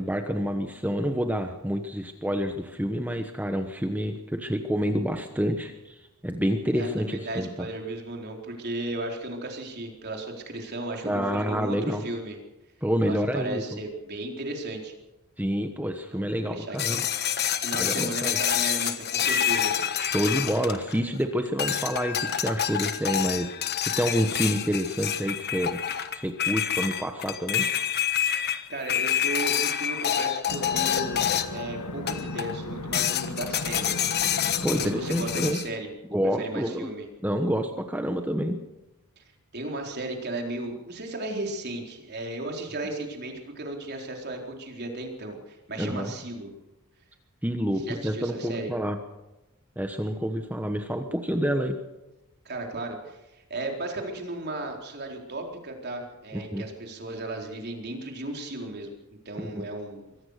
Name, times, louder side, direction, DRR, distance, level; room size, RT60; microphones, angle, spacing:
voice 1, 0.0-7.7 11.0-12.0 12.8-13.8 15.4-17.0 17.8-18.4 20.0-25.8 26.1-27.7 34.6-35.6 36.1-36.9 37.2-38.6 45.8-46.1 47.4-49.0 49.8-51.7 56.3-56.7 59.4-59.7, equal, 10° right, 5 dB, 1.1 m, -28 dB
voice 2, 6.7-12.4 13.0-14.9 16.1-17.0 17.5-19.7 28.7-34.2 34.8-35.9 36.4-37.1 39.2-39.3 39.5-46.5 47.8-48.7 52.4-60.0, right 2 dB, 50° right, 2 dB, 4.2 m, -35 dB
sound 1, 16.8-21.2 21.6-31.7 32.1-32.6 32.9-35.7, left 9 dB, 45° left, 1.3 m, -27 dB
sound 2, 30.5-35.5, left 2 dB, 90° left, 1.7 m, -36 dB
24.0 x 17.0 x 6.7 m, 0.99 s
head